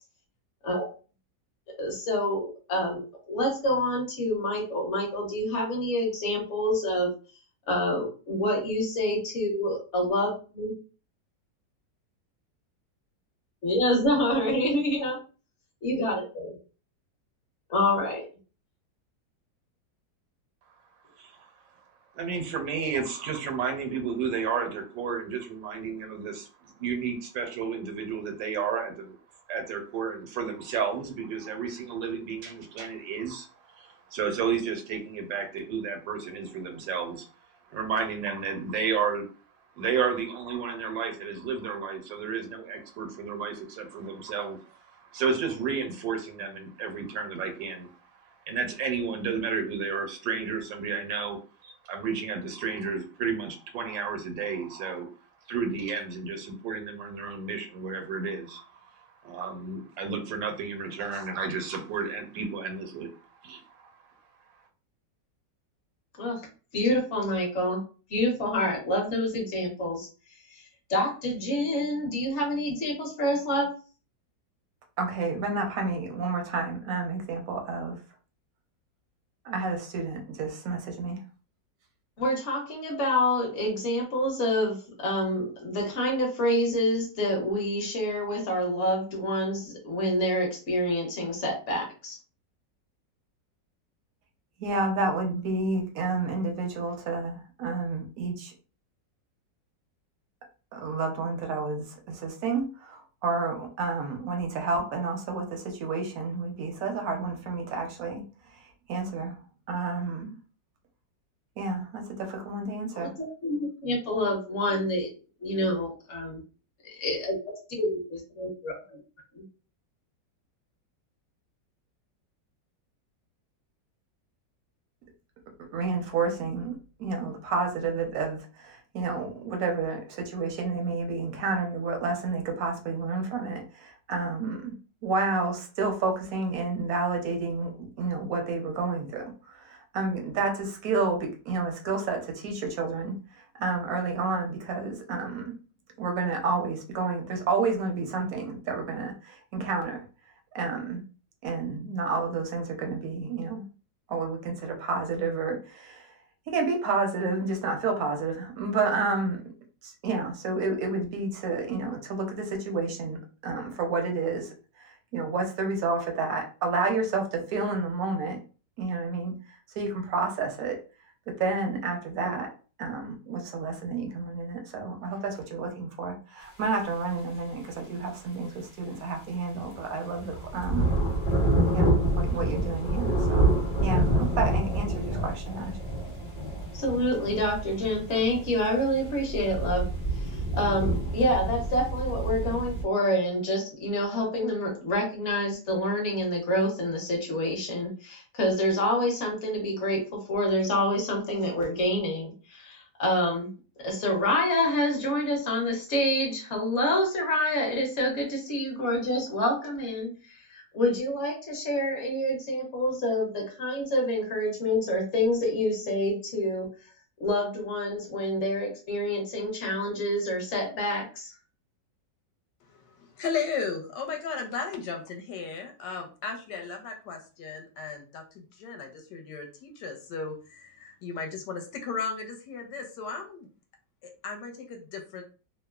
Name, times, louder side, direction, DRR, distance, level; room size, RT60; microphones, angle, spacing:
voice 1, 1.8-7.1 7.7-10.3 10.6-10.7 13.6-15.2 15.8-16.5 17.7-18.2 66.2-66.4 66.7-67.8 68.1-70.1 70.5-70.6 70.9-73.7 82.2-92.2 112.9-115.1 115.4-116.4 116.8-117.4 117.8-119.0 119.3-119.4 186.7-189.9 190.5-203.5 203.8-216.7 217.2-221.3, left 1 dB, 50° left, 0 dB, 1.0 m, -27 dB
voice 2, 21.2-21.5 22.1-29.2 29.5-37.3 37.7-39.3 39.8-47.9 48.5-55.1 55.5-63.9, right 6 dB, 90° right, 6 dB, 1.3 m, -32 dB
voice 3, 75.0-78.0 79.4-81.2 94.6-98.5 100.7-108.2 108.9-109.4 109.7-110.4 111.6-113.1 125.7-134.7 135.0-145.5 146.0-150.0 150.5-151.0 151.4-153.6 154.1-156.1 156.5-159.4 159.8-164.5 164.8-168.4 168.8-169.4 169.8-170.8 171.3-172.5 172.8-180.9 181.7-183.5 183.8-185.8, right 4 dB, 70° right, 3 dB, 0.8 m, -30 dB
sound 1, 179.5-179.8 180.2-192.8, right 1 dB, 30° left, 0.7 m, -27 dB
voice 4, 222.7-233.5 234.0-235.2, left 5 dB, 75° left, 3 dB, 1.2 m, -35 dB
3.0 x 2.0 x 2.3 m, 0.35 s
omnidirectional pair, 2.0 m